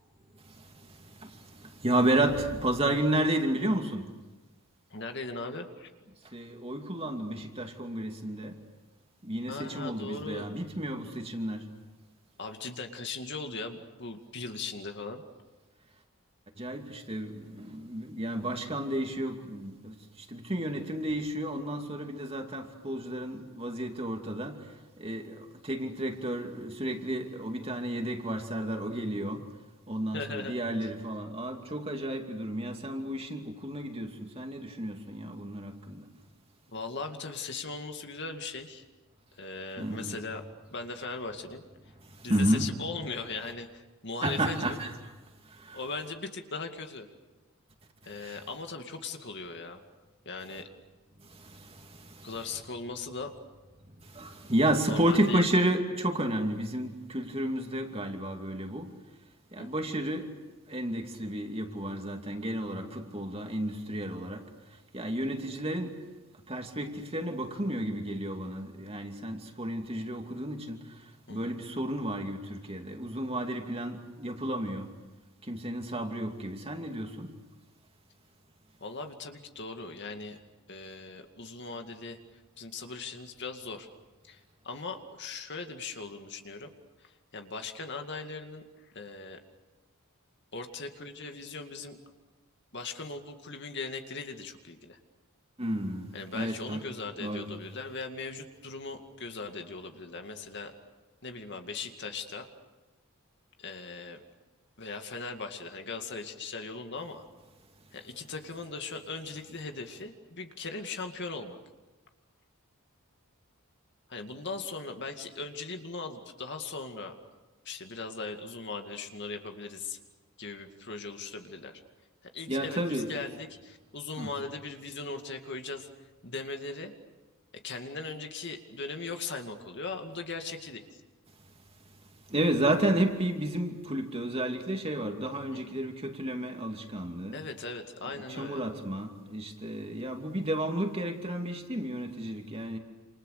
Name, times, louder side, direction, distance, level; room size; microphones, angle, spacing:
voice 1, 1.8-4.0 6.3-8.5 9.2-11.6 16.6-19.9 20.3-24.6 25.0-29.4 29.9-36.0 39.8-40.2 42.3-42.7 44.2-44.9 45.7-45.8 48.2-48.4 54.1-58.9 59.5-60.3 60.7-64.4 64.9-66.0 66.5-70.8 71.3-74.9 75.5-77.3 95.6-96.8 97.2-97.5 122.5-123.1 124.2-124.3 132.3-137.4 138.1-142.8, right 1 dB, 25° right, 2.6 m, -31 dB
voice 2, 4.9-5.9 9.5-10.5 12.4-15.2 30.1-30.6 36.7-38.8 39.4-40.4 40.7-41.6 42.2-44.8 45.7-47.1 48.0-49.8 50.3-50.7 52.2-53.4 54.9-55.4 59.6-59.8 71.3-71.5 78.8-80.4 80.7-82.2 82.6-83.9 84.2-86.7 87.0-88.6 88.9-89.4 90.5-92.0 92.7-95.0 96.1-100.8 101.2-102.5 103.6-104.2 104.8-107.2 107.9-111.6 114.1-117.2 117.6-120.0 120.4-121.8 122.3-125.9 126.2-126.9 127.6-131.0 137.3-138.6, left 3 dB, 55° left, 2.2 m, -39 dB
28.5 x 28.5 x 6.8 m
head